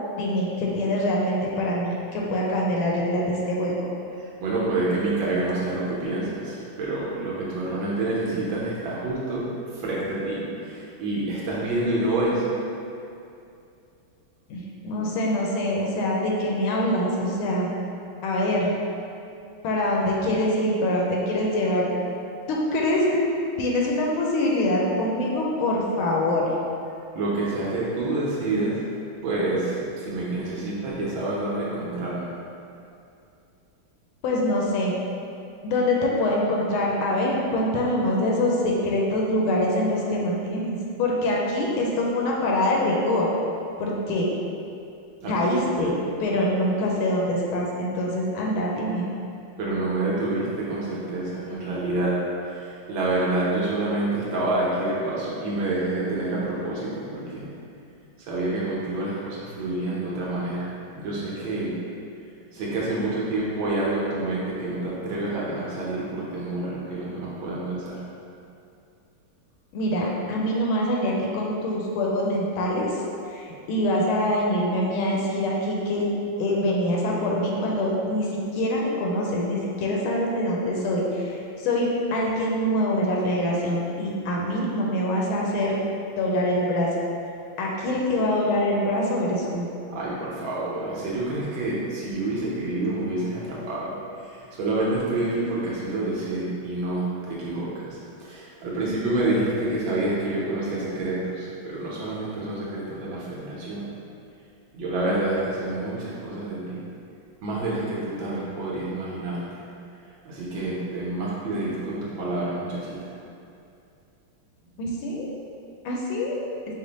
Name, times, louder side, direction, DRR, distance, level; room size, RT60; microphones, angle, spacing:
voice 1, 0.2-3.7 14.5-17.7 18.2-18.7 19.6-21.9 22.5-23.2 23.6-26.4 34.2-34.9 35.6-43.3 43.8-44.3 45.3-45.9 46.2-49.1 69.7-73.0 73.2-76.1 76.4-85.8 86.2-86.9 87.6-89.7 114.8-115.3 115.8-116.4, left 1 dB, 75° left, -3 dB, 1.4 m, -24 dB
voice 2, 4.4-12.4 27.1-28.8 29.2-32.3 45.2-45.3 45.7-45.9 49.6-57.5 58.3-60.7 61.0-61.8 62.5-68.0 89.9-93.9 94.2-103.9 104.7-106.8 107.4-109.4 110.2-113.1, right 2 dB, 70° right, -6 dB, 1.4 m, -28 dB
5.0 x 2.1 x 3.9 m, 2.5 s
omnidirectional pair, 2.4 m